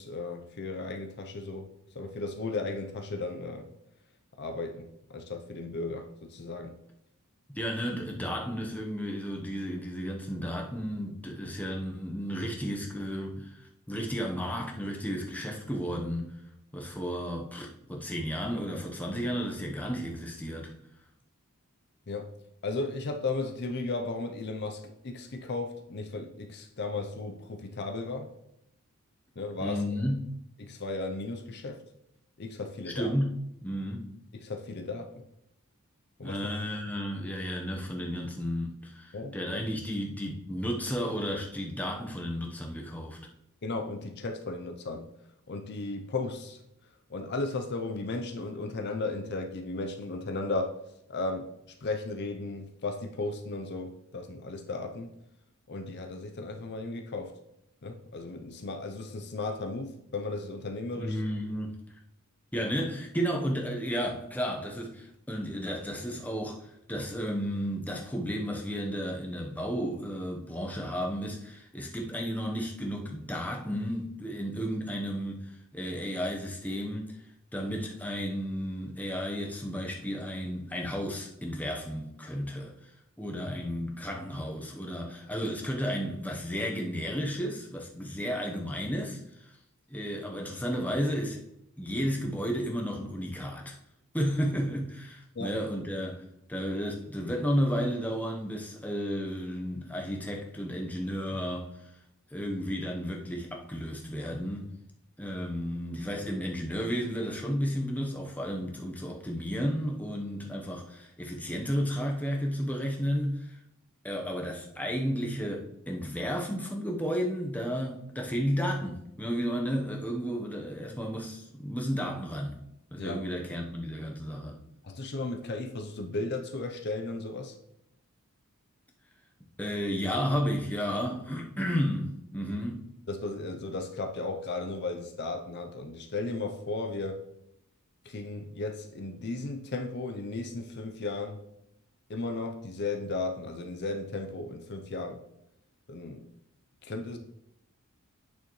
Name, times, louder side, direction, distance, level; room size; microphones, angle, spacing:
voice 1, 0.0-3.7 4.4-6.8 22.1-22.3 22.6-28.3 29.4-30.1 30.6-31.8 32.4-33.1 34.3-35.2 36.2-36.5 39.1-39.6 43.6-45.1 45.5-46.6 47.1-50.7 51.1-51.5 51.8-55.1 55.7-57.4 57.8-61.2 83.3-83.4 84.1-84.2 95.4-95.5 123.0-123.2 124.8-127.6 133.1-137.2 138.0-141.4 142.1-145.2 145.9-146.2 146.8-147.2, left 3 dB, 50° left, 0.6 m, -35 dB
voice 2, 7.5-16.3 16.7-20.7 29.6-30.3 32.9-33.3 33.6-34.1 36.2-43.2 61.0-61.8 62.5-77.2 77.5-82.7 83.2-89.5 89.9-91.4 91.8-93.8 94.1-96.2 96.5-101.7 102.3-104.7 105.2-113.6 114.0-122.6 122.9-124.6 129.6-132.8, equal, 5° left, 1.0 m, -33 dB
8.5 x 6.6 x 3.1 m
head